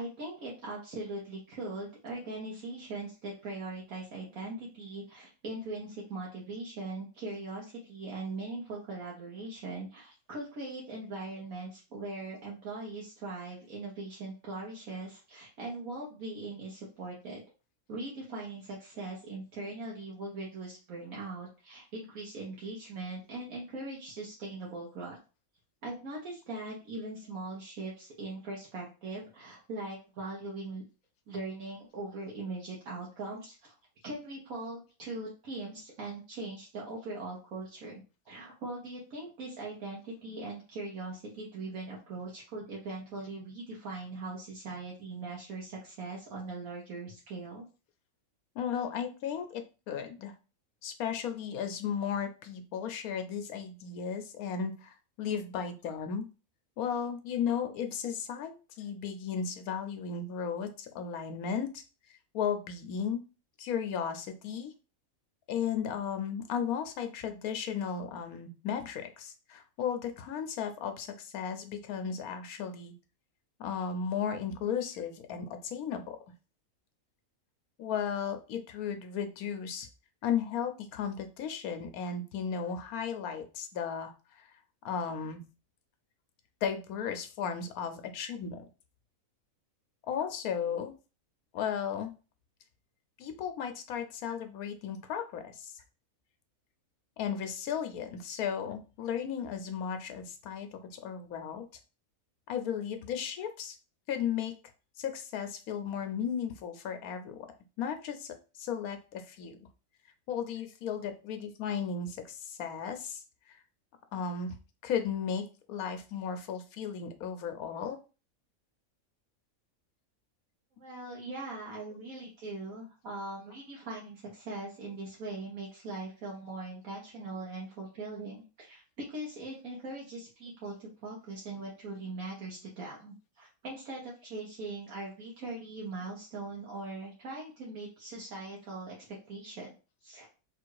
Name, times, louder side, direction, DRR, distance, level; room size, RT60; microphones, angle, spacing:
voice 1, 0.0-17.4 17.9-25.2 25.8-30.8 31.3-33.7 34.0-47.6 120.8-139.7 140.0-140.3, right 2 dB, 75° right, -4 dB, 1.4 m, -41 dB
voice 2, 48.6-50.3 50.8-56.3 56.8-61.8 62.3-63.2 63.6-64.7 65.5-72.9 73.6-76.2 77.8-79.9 80.2-84.5 84.8-85.4 86.6-88.6 90.1-90.9 91.5-92.1 93.2-95.8 97.2-101.6 102.5-103.8 104.1-104.5 105.0-107.5 107.8-109.6 110.3-113.2 114.1-114.6 114.8-118.0, left 7 dB, 80° left, 7 dB, 1.2 m, -35 dB
3.6 x 2.6 x 4.6 m, 0.32 s
omnidirectional pair, 1.5 m